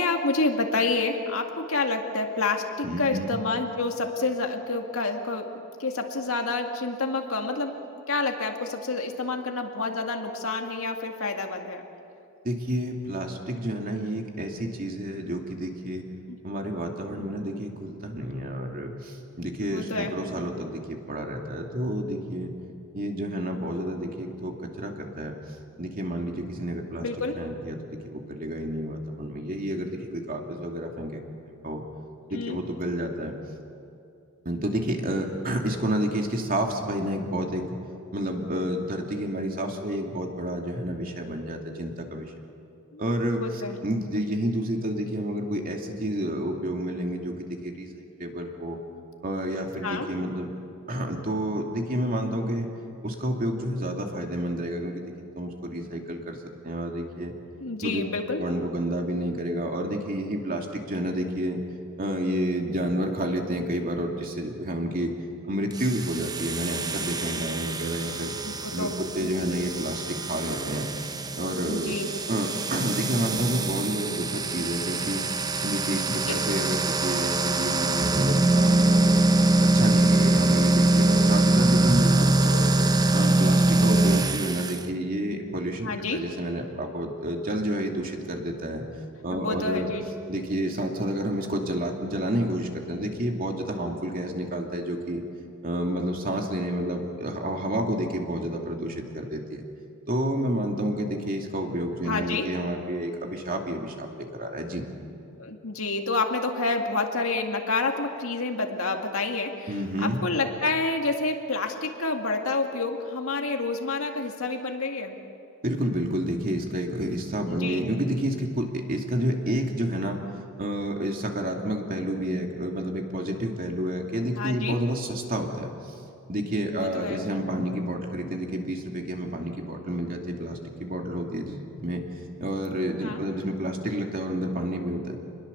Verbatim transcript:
आप मुझे बताइए, आपको क्या लगता है प्लास्टिक हुँ, का हुँ। इस्तेमाल जो सबसे ज़्या क क क के सबसे ज़्यादा चिंतामक मतलब क्या लगता है आपको सबसे इस्तेमाल करना बहुत ज़्यादा नुकसान है या फिर फ़ायदेमंद है? देखिए, प्लास्टिक जो है ना ये एक ऐसी चीज़ है जो कि देखिए हुँ, हमारे वातावरण में ना देखिए घुलता नहीं है और देखिए वो तो है। सैकड़ों सालों तक देखिए पड़ा रहता है। तो देखिए ये जो है ना बहुत ज़्यादा देखिए एक तो कचरा करता है। देखिए मान लीजिए किसी ने अगर प्लास्टिक बिल्कुल। फेंक दिया तो देखिए वो गलेगा ही नहीं वातावरण में। यही अगर देखिए कोई कागज़ वग़ैरह फेंके फेंका हो, देखिए वो हुँ, तो गल जाता है। तो देखिए अ, इसको ना देखिए इसकी साफ-सफाई ना एक बहुत एक मतलब अ, धरती की हमारी साफ-सफाई एक बहुत बड़ा जो है ना विषय बन जाता है, चिंता का विषय। और वो तो है। उम, द यहीं दूसरी तरफ देखिए हम अगर कोई ऐसी चीज़ उपयोग में लेंगे जो कि देखिए रिसाइक्लेबल हो अ, या फिर हाँ, देखिए मतलब तो देखिए मैं मानता हूँ कि उसका उपयोग जो है ज़्यादा फ़ायदेमंद रहेगा क्योंकि देखिए तुम उसको रिसाइकिल कर सकते हैं और देखिए वो जी, देखिए बिल्कुल। वातावरण को गंदा भी नहीं करेगा और देखिए यही प्लास्टिक जो है ना देखिए अ, ये जानवर खा लेते हैं कई बार और जिससे जो है उनकी मृत्यु भी हो जाती है। मैंने अक्सर देखा है गाय वगैरह या फिर वो अ, तो कुत्ते जो है ना ये प्लास्टिक खा लेते हैं और जी, अ, देखिए मैं मानता हूँ कि बहुत ही ज़्यादा दुखद चीज़ है क्योंकि देखिए एक प्रकार से अगर देखिए जाए तो ये हमारे वातावरण के लिए अच्छा नहीं लगेगा हमें भी देखिए और साथ ही साथ देखिए मैं मानता हूँ कि अ, प्लास्टिक का उपयोग जो है ना देखिए ये पॉल्यूशन हाँ जी, करता है जैसे मैंने आपको अ, जल जो है ये दूषित कर देता है अ, वो तो है, और जी। देखिए साथ-साथ अगर हम इसको जला जलाने की कोशिश करते हैं देखिए ये बहुत ज़्यादा हार्मफुल गैस निकालता है जो कि अ, मतलब साँस लेने मतलब ह हवा को देखिए बहुत ज़्यादा प्रदूषित कर देती है। तो मैं मानता हूँ कि देखिए इसका उपयोग जो है हाँ ना जी। देखिए हमारे लिए एक अभिशाप ही अभिशाप लेकर आ रहा है। जी। जी, तो आपने तो ख़ैर बहुत सारे नकारात्मक चीज़ें बता बताई हैं। हुँ, आपको हुँ। लगता है जैसे प्लास्टिक का बढ़ता उपयोग हमारे रोज़मर्रा का हिस्सा भी बन गई है? बिल्कुल, बिल्कुल। देखिए इसका एक हिस्सा बन जी। गई है क्योंकि देखिए इसके कु इ इसका जो है एक जो है ना अ, सकारात्मक पहलू भी है, एक अ, मतलब एक पॉज़िटिव पहलू है कि हाँ देखिए ये जी, बहुत ज़्यादा सस्ता होता है। देखिए वो तो अ, है। जैसे हम पानी की बॉटल खरीदते हैं, देखिए ₹बीस रुपए की हमें पानी की बॉटल मिल जाती है, प्लास्टिक की बॉटल होती है जिसमें और जिन हाँ। मतलब जिसमें प्लास्टिक लगता है और अंदर पानी भी होता है।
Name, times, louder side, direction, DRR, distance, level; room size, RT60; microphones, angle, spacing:
voice 1, 0.0-5.5 5.8-7.8 8.1-11.8 16.3-16.4 19.6-20.2 27.0-27.4 32.3-32.6 42.9-43.1 43.4-43.8 49.8-50.1 57.6-58.4 68.4-69.5 71.7-72.1 76.1-76.3 82.4-82.7 85.8-86.2 89.3-90.1 102.0-102.5 105.4-115.2 117.5-117.9 124.4-124.8 126.6-127.4 133.0-133.2, left 3 dB, 75° left, 3 dB, 2.1 m, -29 dB
voice 2, 2.8-3.4 12.4-16.0 16.4-22.5 22.9-25.4 25.8-27.1 27.3-31.8 32.3-33.3 34.4-37.6 38.1-42.3 43.0-43.4 43.8-48.8 49.2-50.5 50.9-52.7 53.0-56.4 56.6-57.3 57.8-58.0 58.4-61.6 62.0-65.1 65.5-68.4 68.7-68.9 69.1-71.9 72.3-75.2 75.6-79.1 79.7-82.7 83.1-88.9 89.2-89.9 90.3-95.2 95.6-99.6 100.1-104.1 104.3-104.8 109.7-110.2 115.6-120.2 120.6-125.7 126.3-132.0 132.4-135.2, equal, 45° right, 2 dB, 2.6 m, -30 dB
sound 1, 65.7-84.8, right 2 dB, 20° right, 0.6 m, -23 dB
27.0 x 21.0 x 7.0 m, 2.6 s
head